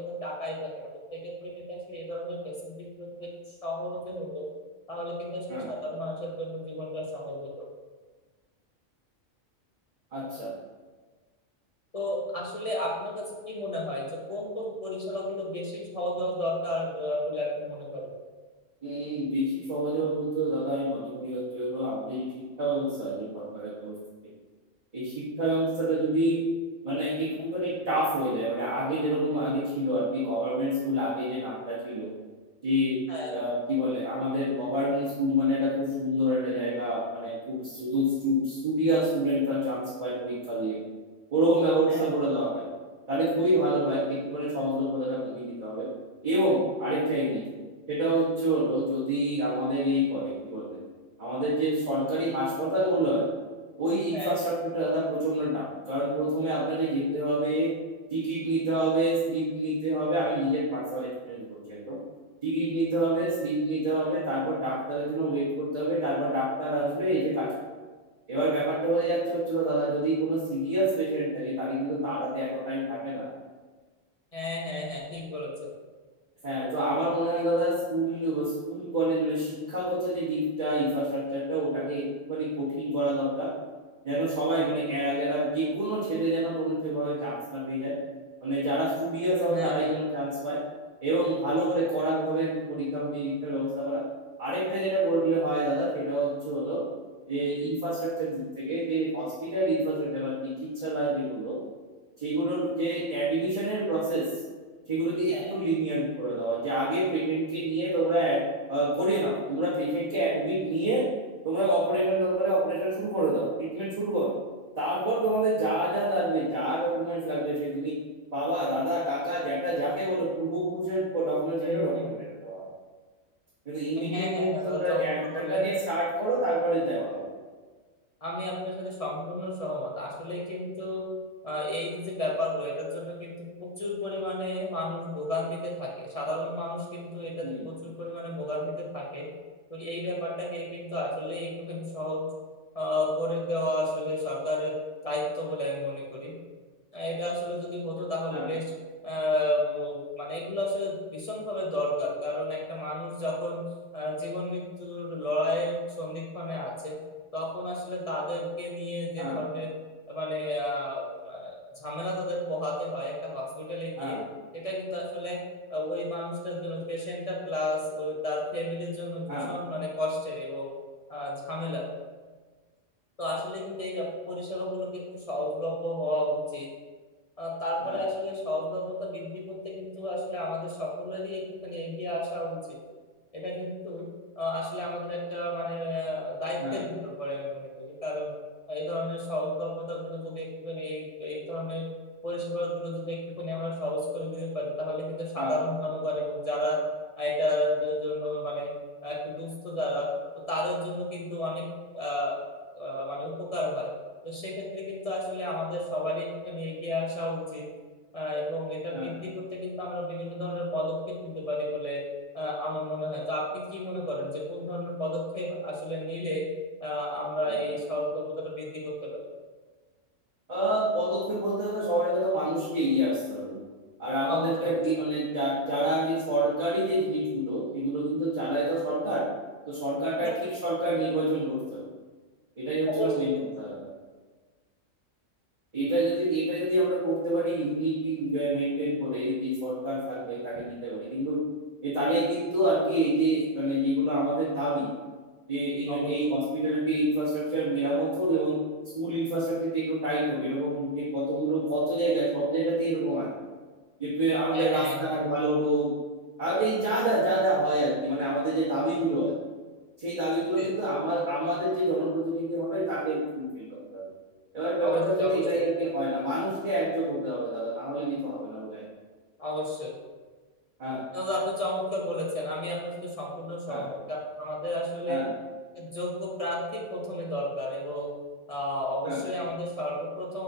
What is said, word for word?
টাকাই থাকে না। তো সেক্ষেত্রে কিন্তু আসলে এই ধরনের ফ্যাসিলিটি গুলো যদি সহজে হতো, তাহলে কিন্তু আসলে হ্যাঁ। সাধারণ মানুষের জন্য জীবনটা সহজ হতো। আচ্ছা। তো আসলে আপনার কাছে কি মনে হয় যে কোন, কোন পরিষেবাগুলো বেশি সহজ হওয়া দরকার আ বলে আপনি মনে করেন? উম বেশি সহজে বলতে দাদা আমি মনে করি হচ্ছে হলো আমাদের এই শিক্ষা ব্যবস্থা যে সরকারের তরফ থেকে, এই শিক্ষা ব্যবস্থাটা যদি মানে একটুখানি টাফ হয়ে যায়, মানে আগে যেরকম আগে ছিল আরকি গভর্নমেন্ট স্কুল আগে যে নামটা ছিল, যে হ্যাঁ, আ কি বলে আমাদের গভর্নমেন্ট স্কুল মানে একটা খুব সুন্দর একটা জায়গা, মানে খুব শুধু স্টু স্টুডিয়াস স্টুডেন্টরা চান্স পায় পরীক্ষা দিয়ে। ওরকম ব্যবস্থা হ্যাঁ, করে দেওয়া হয়। তাহলে খুবই ভালো হয়। একটুখানি সহজলভ্যতাটা কমিয়ে দিতে হবে। এবং আরেকটা জিনিস সেটা হচ্ছে হলো যদি আমাদের এই করে কি বলে? আমাদের যে সরকারি হাসপাতালগুলো আছে, ওই হ্যাঁ, ইনফ্রাস্ট্রাকচারটা দাদা প্রচন্ড ডাউন। কারণ প্রথম এ আপনাকে যেতে হবে, টিকিট নিতে হবে, স্লিপ নিতে হবে। আমি নিজের পার্সোনাল এক্সপেরিয়েন্স বলছি একদম। টিকিট নিতে হবে, স্লিপ নিতে হবে, তারপর ডাক্তারের জন্য ওয়েট করতে হবে, তারপর ডাক্তার আসবে এসে কাজ করবে। এবার ব্যাপারটা হয়ে যাচ্ছে হচ্ছে হলো দাদা যদি কোন সিরিয়াস পেশেন্ট থাকে তাহলে কিন্তু তার হাতে এত টাইম থাকে না। হ্যাঁ, হ্যাঁ, হ্যাঁ, ঠিক বলেছেন। হ্যাঁ, তো আমার মনে হয় দাদা স্কুল স্কুল কলেজ মানে শিক্ষাগত যে দিকটা ইনফ্রাস্ট্রাকচারটা ওটাকে একটুখানি কঠিন করা দরকার। যেন সবাই মানে এ যারা যেকোনো ছেলে যেন কোনো সেভাবে চান্স না পেয়ে যায়। মানে যারা স্টুডিয়াস হবে হ্যাঁ, তারাই হ্যাঁ, যেন চান্স পায় এবং ভালো করে কড়াভাবে পরীক্ষা-নিরীক্ষার ব্যবস্থা করা। আরেকটা যেটা করলে হয় দাদা সেটা হচ্ছে হলো যে ইনফ্রাস্ট্রাকচার দিক থেকে যে হসপিটাল ইনফ্রাস্ট্রাকচার বা চিকিৎসালয় যেগুলো সেগুলোর যে অ্যাডমিশন এর প্রসেস সেগুলোকে হ্যাঁ, একটু লিনিয়ার করে দেওয়া। যে আগে পেশেন্টকে নিয়ে তোমরা অ্যাড আ করিয়ে নাও। তোমরা পেশেন্টকে অ্যাডমিট নিয়ে তোমরা অপারেশন দরকারে অপারেশন শুরু করে দাও। ট্রিটমেন্ট শুরু করো। তারপর তোমাদের যা, যা লাগবে, যা ডকুমেন্টস লাগবে সে তুমি বাবা, দাদা, কাকা, জ্যাঠা যাকে বলো পূর্বপুরুষের প ডকুমেন্টস হুম, চাইলেও হুম। ডকুমেন্ট দেওয়া হবে। কিন্তু হ্যাঁ, ইমিডিয়েট হ্যাঁ, হ্যাঁ, দাদা তোমরা চমৎকার অ্যাডমিশনটা বললেন। দিয়ে স্টার্ট করো তারপরে দেওয়া হবে। আমি আপনার সাথে সম্পূর্ণ সহমত। আসলেই কিন্তু আ এই যে ব্যাপারগুলো এটার জন্য কিন্তু প্রচুর পরিমাণে মানুষ ভোগান্তিতে থাকে। সাধারণ মানুষ কিন্তু এটাতে হুম, প্রচুর পরিমাণে ভোগান্তিতে থাকে। তো এই ব্যাপারটাকে কিন্তু আসলেই একটুখানি সহজ আ করে দেওয়া আসলে সরকারের দায়িত্ব বলে আমি মনে করি। আ এটা আসলে যদি হতো তাহলে হ্যাঁ, বেশ আ ও মানে এগুলো আসলে ভীষণভাবে দরকার। কারণ একটা মানুষ যখন আ জীবন মৃত্যুর লড়াইয়ের সন্ধিক্ষণে আছে, তখন আসলে তাদেরকে নিয়ে যে হ্যাঁ, ধরনের মানে আ আ ঝামেলা তাদের পোহাতে হয় একটা হসপিটালে গিয়ে, হ্যাঁ, এটা কিন্তু আসলে আ ওই মানুষটার জন্য পেশেন্টটা প্লাস ওই তার ফ্যামিলির জন্য হ্যাঁ, ভীষণ মানে কষ্টের এবং আ ঝামেলার। তো আসলে কিন্তু এই পরিষেবাগুলোকে একটু সহজলভ্য হওয়া উচিত। আ তারপরে হ্যাঁ, আসলে সহজলভ্যতা বৃদ্ধি করতে কিন্তু আসলে আমাদের সকলেরই একটুখানি এগিয়ে আসা উচিত। এটা কিন্তু আ আসলে আমাদের একটা মানে আ দায়িত্বের হ্যাঁ, ভিতর পড়ে আমি মনে করি। কারণ এই ধরনের সহজলভ্যতাগুলো যদি একটুখানি এই, এই ধরনের পরিষেবাগুলো যদি একটুখানি আমরা সহজ করে দিতে পারি, তাহলে কিন্তু হ্যাঁ, সাধারণ জনগণ এবং যারা আ এটার জ জন্য মানে আ একটু দুস্থ যারা, তো তাদের জন্য কিন্তু অনেক আ আ মানে উপকার হয়। তো সেক্ষেত্রে কিন্তু আসলে আমাদের সবারই একটুখানি এগিয়ে আসা উচিত। আ এবং এটা হ্যাঁ। বৃদ্ধি করতে কিন্তু আমরা বিভিন্ন ধরনের পদক্ষেপ নিতে পারি বলে আ আমার মনে হয়। তো আপনি কি মনে করেন যে কোন ধরনের পদক্ষেপ আসলে নিলে আ আমরা এই সহজলভ্যতাটা বৃদ্ধি করতে পারি? আ পদক্ষেপ বলতে গেলে সবার আগে তো মানুষকে এগিয়ে আসতে হবে। আর আমাদেরকে অবশ্যই, আরকি অবশ্যই। মানে যা যারা আরকি সরকারি যে জিনিসগুলো, সেগুলো কিন্তু চালায় তো সরকার। তো সরকারটা ঠিক সরকার নির্বাচন করতে হবে। এটাই হচ্ছে হলো অবশ্যই, মেইন কথা। এটা যদি এটা যদি আমরা করতে পারি ইউনিটি ব্যা মেইনটেইন করে যে সরকার থাকবে তাকে দিতে পারি। কিন্তু এ তাহলেই কিন্তু আরকি এই যে মানে যেগুলো আমাদের দাবি যে এই এই অবশ্যই। হসপিটালিটি ইনফ্রাস্ট্রাকচার মেরামত হোক এবং স্কুল ইনফ্রাস্ট্রাকচারটা একটু টাইট হোক। এরকম যে কতগুলো কত জায়গায় সব জায়গাতেই এরকম আছে। যে পে আমাদের হ্যাঁ, হ্যাঁ, হ্যাঁ। রাস্তাঘাট ভালো হোক। আর এই যা, যা, যা, যা হয় আরকি মানে আমাদের যে দাবিগুলো আছে, সেই দাবিগুলো জি, কিন্তু আমা আমাদের যে জনপ্রতিনিধি হবে তাকে ফুলফিল করতে হবে। এবার ব্যাপারটা অবশ্যই, হচ্ছে এটাই অবশ্যই, আরকি হয় না। মানুষকে একজোট হতে হবে দাদা। না হলে কিন্তু হবে না বলে অবশ্যই। হ্যাঁ, দাদা আপনি চমৎকার বলেছেন। আমি আপনার সাথে সম্পূর্ণ হ্যাঁ, সহমত। কারণ আমাদের আসলে হ্যাঁ, যোগ্য প্রার্থী প্রথম এ দরকার এবং আ হ্যাঁ। অবশ্যই আমাদের সর্বপ্রথম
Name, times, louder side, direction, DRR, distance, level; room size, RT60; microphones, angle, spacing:
voice 1, 0.0-4.4 4.9-7.7 11.9-18.0 33.1-33.3 41.9-42.0 54.1-54.3 74.3-75.7 89.4-89.9 105.3-105.5 121.6-122.1 124.0-125.7 128.2-131.0 131.4-139.3 139.7-142.2 142.7-144.7 145.0-146.3 146.9-148.6 149.0-153.6 153.9-157.0 157.3-159.7 160.1-164.2 164.5-165.4 165.7-170.7 171.1-171.8 173.2-176.7 177.4-182.8 183.3-184.0 184.4-188.3 188.7-191.8 192.2-196.8 197.2-198.7 199.0-200.1 200.5-201.6 201.9-202.4 202.7-203.9 204.2-207.6 208.1-212.0 212.3-216.4 216.8-219.2 224.3-224.8 230.2-230.3 232.9-233.4 245.9-246.4 254.5-255.2 260.5-260.7 264.8-265.7 269.4-269.9 271.1-275.2 275.8-278.1 278.5-280.4, left 1 dB, 40° left, -3 dB, 0.6 m, -32 dB
voice 2, 10.1-10.5 18.8-23.9 24.9-26.4 26.8-32.1 32.6-33.0 33.3-40.8 41.3-42.7 43.1-45.9 46.2-47.4 47.9-50.8 51.2-53.2 53.8-57.7 58.1-62.0 62.4-67.5 68.3-73.3 76.4-83.5 84.0-87.9 88.4-90.6 91.0-94.0 94.4-96.8 97.3-101.6 102.2-104.4 104.9-108.4 108.7-111.0 111.4-114.3 114.8-117.9 118.3-122.7 123.6-127.3 137.4-137.7 148.3-148.5 159.2-159.4 164.0-164.2 169.3-169.5 177.8-178.0 186.6-186.8 195.4-195.5 208.9-209.1 217.4-217.6 220.5-223.6 224.0-229.2 229.7-231.8 232.6-233.8 235.7-241.4 241.8-244.9 245.5-248.6 248.9-253.3 254.0-255.9 256.4-259.3 260.0-264.1 264.5-268.8 270.8-271.0 273.7-273.8 275.1-275.3 279.0-279.2, right 1 dB, 30° right, -10 dB, 1.0 m, -28 dB
5.5 x 3.6 x 2.6 m, 1.3 s
omnidirectional pair, 1.3 m